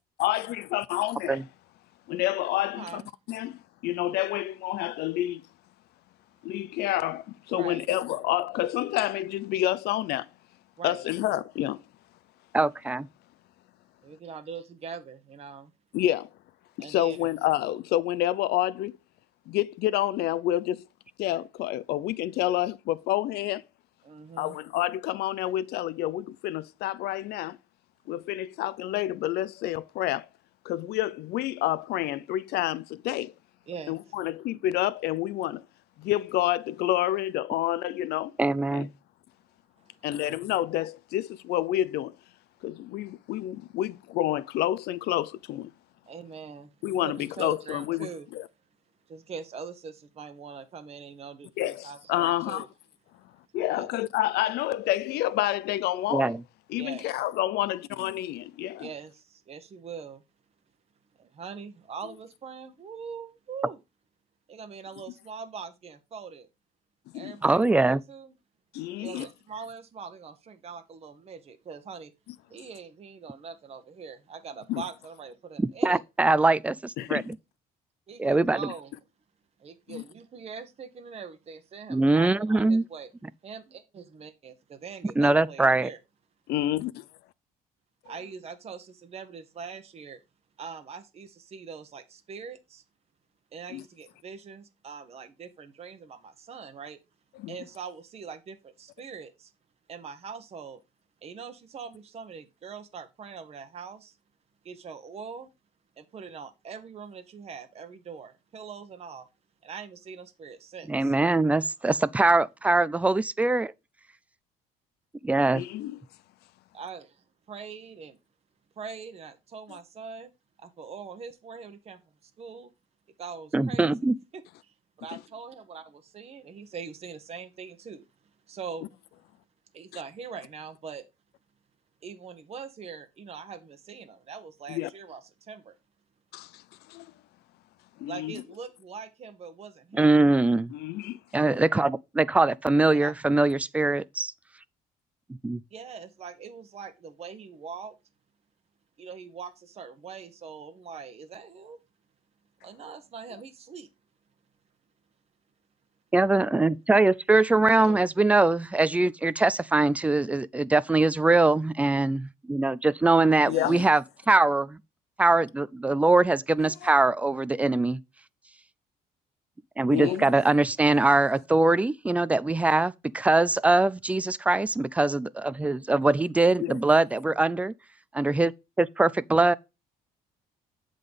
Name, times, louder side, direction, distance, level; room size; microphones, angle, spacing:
voice 1, 0.2-1.4 2.1-3.0 3.3-5.4 6.4-10.3 10.8-11.8 15.9-16.3 16.8-19.0 19.5-20.8 21.2-23.6 24.4-27.6 28.1-30.3 30.6-33.3 33.9-35.6 36.0-38.3 38.7-38.9 40.0-42.2 42.6-45.7 46.8-48.5 51.6-52.7 53.5-56.3 56.7-58.9 67.1-67.4 68.7-69.3 74.7-74.8 77.0-77.3 79.9-80.0 86.5-87.0 93.7-93.8 97.4-97.6 115.5-116.0 119.7-119.8 125.1-125.2 134.7-134.9 136.3-136.6 136.9-137.0 138.0-138.3 140.7-141.2 163.5-163.9 166.8-166.9 169.9-170.3 176.6-176.8, left 14 dB, 70° left, 0.5 m, -28 dB
voice 2, 2.8-3.1 7.5-7.9 10.8-11.1 14.0-15.7 16.8-17.3 24.0-24.6 33.7-34.0 46.1-48.3 49.1-52.7 53.7-53.9 56.8-57.2 58.8-60.2 61.2-63.8 64.5-66.5 67.1-68.3 69.0-72.1 72.5-76.0 78.1-78.9 79.6-83.1 83.4-86.0 88.0-90.2 90.6-92.8 93.5-97.0 97.5-99.5 99.9-100.8 101.2-104.2 104.6-105.5 106.0-109.3 109.6-111.1 116.7-118.2 118.8-120.3 120.6-122.7 123.2-123.9 124.3-128.0 128.5-128.9 129.7-131.0 132.0-135.8 138.1-140.1 142.9-143.1 145.7-147.9 149.0-151.8 152.6-153.9 157.8-158.1 163.5-163.8 169.9-170.3, right 6 dB, 35° right, 1.0 m, -42 dB
voice 3, 12.5-13.1 38.4-38.9 56.1-56.4 67.4-68.0 75.6-77.3 78.2-78.7 81.9-82.8 85.2-85.9 110.9-113.7 115.2-115.6 123.5-124.1 140.0-140.7 141.3-144.3 145.4-145.6 156.1-164.8 165.2-168.0 169.8-177.7 178.1-178.5 178.8-179.5, right 2 dB, 10° right, 0.3 m, -22 dB
8.0 x 3.8 x 5.1 m
cardioid pair, 110°, 17 cm